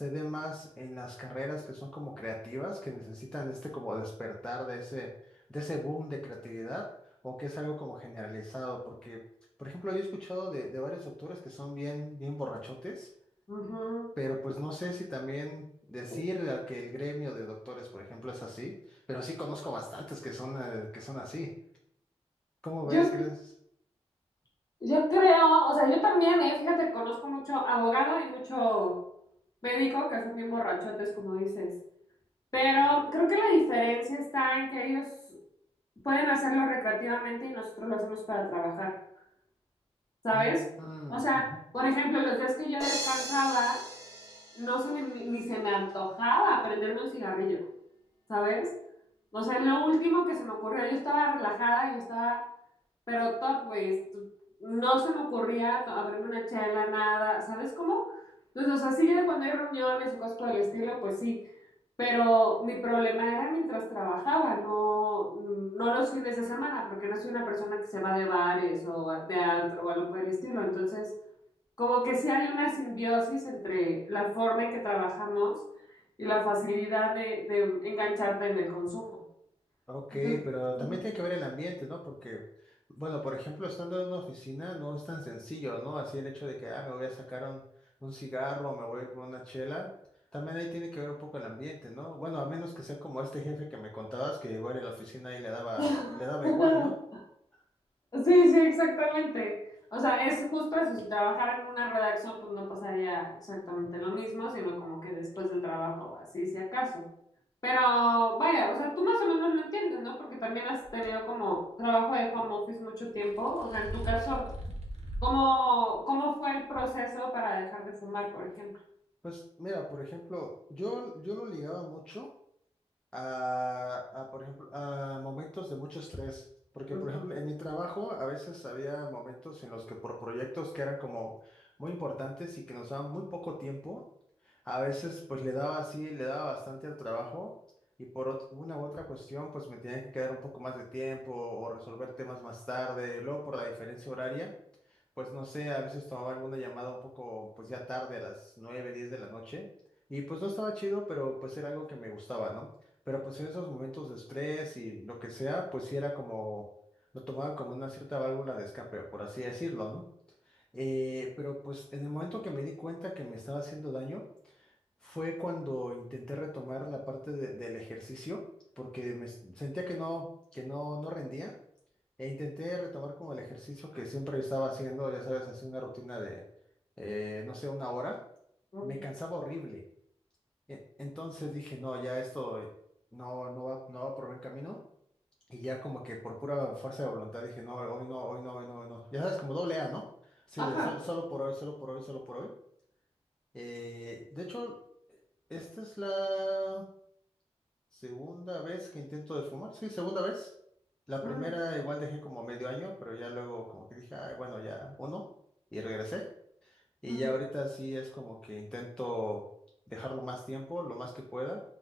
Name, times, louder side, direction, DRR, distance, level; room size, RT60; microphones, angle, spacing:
voice 1, 0.0-9.2 9.6-13.1 14.2-21.5 22.6-23.3 40.3-41.6 79.9-89.9 90.3-95.9 96.1-96.9 119.2-122.3 123.1-126.4 126.7-134.0 134.4-137.5 138.0-144.5 144.9-149.7 150.1-152.7 153.1-156.7 157.3-160.0 160.5-164.7 165.0-168.4 168.8-170.3 170.5-171.5 172.2-176.4 177.0-178.2 178.8-179.8 180.7-182.7 183.1-184.8 185.5-192.5 193.5-194.7 195.1-195.2 195.5-196.8 197.9-200.5 201.1-205.2 205.7-206.3 206.6-209.4 209.9-211.6, left 1 dB, 10° left, -2 dB, 0.3 m, -38 dB
voice 2, 13.5-14.1 22.9-23.1 24.8-29.0 29.6-31.7 32.5-35.4 36.0-38.9 40.2-40.6 41.1-43.8 44.5-47.6 48.3-48.7 49.3-52.4 53.1-54.2 54.6-58.0 58.5-61.4 62.0-71.1 71.8-75.6 76.2-79.2 80.1-80.4 80.8-81.0 95.8-96.2 96.4-96.9 98.1-99.6 99.9-107.0 107.6-114.5 115.2-118.7 126.9-127.2 178.7-179.0 190.6-190.9 201.2-201.5 207.1-207.3, equal, 35° left, -3 dB, 1.1 m, -29 dB
sound 1, 42.8-45.1, right 1 dB, 35° right, 0.7 m, -37 dB
sound 2, 110.8-111.1 113.1-115.4 115.9-116.0 116.7-116.8, right 1 dB, 80° right, 0.6 m, -37 dB
2.4 x 2.3 x 3.4 m, 0.72 s
wide cardioid pair, 100°, 11 cm